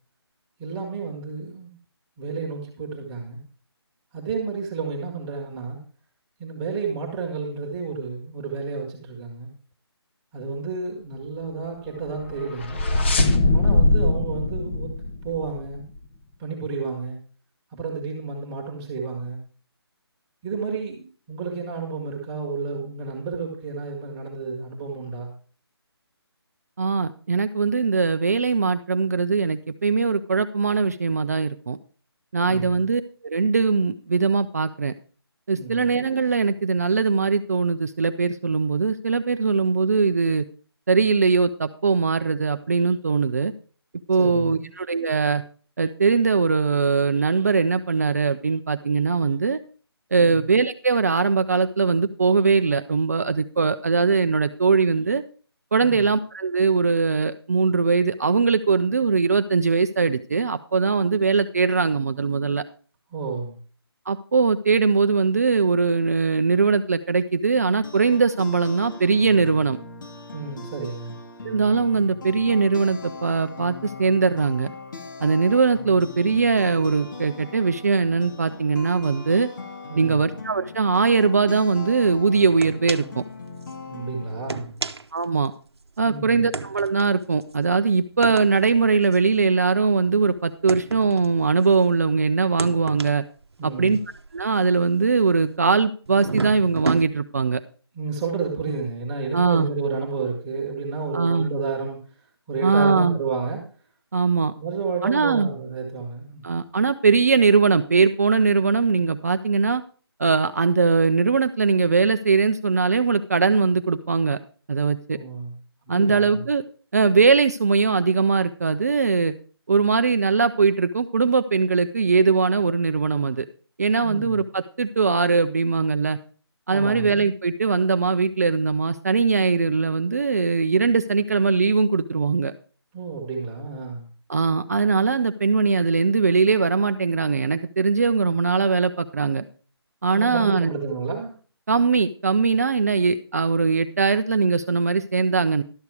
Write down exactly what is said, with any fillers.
எல்லாமே வந்து வேலையை நோக்கி போயிட்டுருக்காங்க. அதே மாரி சிலவங்க என்ன பண்றாங்கன்னா, இந்த வேலை மாற்றங்கள்ன்றதே ஒரு ஒரு வேலையா வச்சுட்டுருக்காங்க. அது வந்து நல்லதா, கெட்டதான்னு தெரியல. ஆனா வந்து அவங்க வந்து ஒத்து போவாங்க, பணிபுரிவாங்க. அப்புறம் திடீர்னு வந்து மாற்றம் செய்வாங்க. இது மாரி உங்களுக்கு என்ன அனுபவம் இருக்கா? இல்ல உங்க நண்பர்களுக்கு ஏதாவது இது மாரி நடந்தது அனுபவம் உண்டா? ஆ எனக்கு வந்து இந்த வேலை மாற்றம்ங்கிறது எனக்கு எப்பயுமே ஒரு குழப்பமான விஷயமா தான் இருக்கும். நான் இத ம். வந்து ரெண்டு விதமா பார்க்குறேன். சில ம். நேரங்கள்ல எனக்கு இது நல்லது மாரி தோணுது, சில பேர் சொல்லும்போது. சில பேர் சொல்லும்போது, இது சரியில்லையோ! தப்போ மாறுறது அப்டின்னும் தோணுது. இப்போ சரிங்க. என்னுடைய அ தெரிந்த ஒரு நண்பர் என்ன பண்ணாரு அப்டின்னு பார்த்தீங்கன்னா வந்து, அ ம். வேலைக்கே அவர் ஆரம்ப காலத்துல வந்து போகவே இல்ல. ரொம்ப அது கொ அதாவது என்னோட தோழி வந்து ம். குழந்தையெல்லாம் பிறந்து ஒரு மூன்று வயது அவங்களுக்கு வந்து ஒரு இருபத்தி ஐந்து வயசு ஆயிடுச்சு. அப்போதான் வந்து வேலை தேடுறாங்க முதல் முதல்ல. ஓ! அப்போ தேடும்போது வந்து ஒரு நி நிறுவனத்தில கிடைக்குது. ஆனா குறைந்த சம்பளம் தான், பெரிய நிறுவனம். ம். சரிங்க. இருந்தாலும் அவங்க அந்த பெரிய நிறுவனத்த பா பார்த்து சேர்ந்துடுறாங்க. அந்த நிறுவனத்தில ஒரு பெரிய ஒரு கெ கெட்ட விஷயம் என்னன்னு பார்த்தீங்கன்னா வந்து, நீங்க ம். வருஷா வருஷம் ரூ. ஆயிரம் தான் வந்து ஊதிய உயர்வே இருக்கும். அப்டிங்களா? ஆமா. அ குறைந்த ம். சம்பளம் தான் இருக்கும். அதாவது இப்ப நடைமுறையில வெளியில எல்லாரும் வந்து ஒரு பத்து வருஷம் அனுபவம் உள்ளவங்க என்ன வாங்குவாங்க அப்படின்னு ம். பார்த்தீங்கன்னா, அதுல வந்து ஒரு கால்வாசி தான் இவங்க வாங்கிட்டு இருப்பாங்க. நீங்க சொல்றது புரியுதுங்க. ஏன்னா ஆ, எனக்கும் இது மாரி ஒரு அனுபவம் இருக்கு. எப்டின்னா ஒரு ஆ, ஒன்பதாயிரம் ஒரு ஆ, எட்டாயிரம் தான் தருவாங்க. ஆமா. வருட ஆனா வருடம் ஏத்துவாங்க. அ ஆனா பெரிய நிறுவனம், பேர் போன நிறுவனம். நீங்க பார்த்தீங்கன்னா, அ அந்த நிறுவனத்தில நீங்க வேலை செய்றேன்னு சொன்னாலே உங்களுக்கு கடன் வந்து குடுப்பாங்க. அத வச்சு. ஓ! அந்த அப்டிங்களா? அளவுக்கு அ வேலை சுமையும் அதிகமா இருக்காது. ஒரு மாரி நல்லா போயிட்டுருக்கும். குடும்ப பெண்களுக்கு ஏதுவான ஒரு நிறுவனம் அது. ஏன்னா வந்து ஒரு ம். பத்து டூ ஆறு அப்டிம்பாங்கல்ல. அது மாரி ஆமாங்க. வேலைக்கு போயிட்டு வந்தோமா, வீட்ல இருந்தோமா, சனி, ஞாயிறுல வந்து ரெண்டு சனிக்கிழமை லீவும் குடுத்துருவாங்க. ஓ! அப்டிங்களா? ஆ. ஆ அதனால அந்த பெண்மணி அதுலேருந்து வெளியிலே வரமாட்டேங்கிறாங்க. எனக்கு தெரிஞ்சே அவங்க ரொம்ப நாளா வேல பார்க்குறாங்க. ஆனா இன்னும் கம்மி சம்பளத்துக்குங்களா? கம்மி. கம்மினா என்ன எ அ ஒரு 8000த்துல நீங்க சொன்ன மாரி சேர்ந்தாங்க.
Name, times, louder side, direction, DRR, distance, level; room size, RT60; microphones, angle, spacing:
voice 1, 0.6-1.7 2.2-3.4 4.1-5.8 6.4-9.5 10.3-12.8 13.5-15.8 16.4-17.2 17.7-19.4 20.4-25.3 32.4-32.8 35.5-35.9 44.2-44.7 55.8-56.0 63.1-63.6 70.3-71.2 79.9-80.2 83.8-84.8 86.0-86.4 93.6-94.0 97.9-102.0 102.5-103.6 104.5-106.4 115.1-115.5 115.8-116.4 124.0-124.4 126.7-127.2 132.9-134.1 140.1-141.3, right 4 dB, 15° right, 0 dB, 1.3 m, -31 dB
sound 1, 12.2-15.8, left 2 dB, 25° left, 0.8 m, -21 dB
voice 2, 26.8-31.8 32.3-34.9 35.5-40.4 40.9-43.5 44.1-45.4 45.8-49.6 50.1-55.2 55.7-62.6 64.1-69.8 71.4-74.7 75.2-79.5 80.0-83.2 85.1-85.5 86.0-93.2 93.6-94.0 94.3-97.6 99.3-99.7 101.1-101.5 102.6-103.2 104.1-104.5 105.0-105.5 106.4-109.8 110.2-114.4 114.7-115.2 115.9-116.6 116.9-119.3 119.7-123.5 123.8-126.2 126.7-132.5 134.3-139.4 140.0-140.7 141.7-145.6, right 4 dB, 40° right, 10 dB, 0.4 m, -21 dB
sound 2, 67.6-84.5, left 3 dB, 45° left, 1.9 m, -39 dB
sound 3, 82.0-82.2 82.6-83.3 83.6-83.7 84.3-85.9 86.5-92.0 92.4-95.5 96.1-97.0, right 4 dB, 75° right, 0.8 m, -33 dB
12.0 x 6.7 x 4.6 m, 0.41 s
figure-of-eight pair, 165°, 14 cm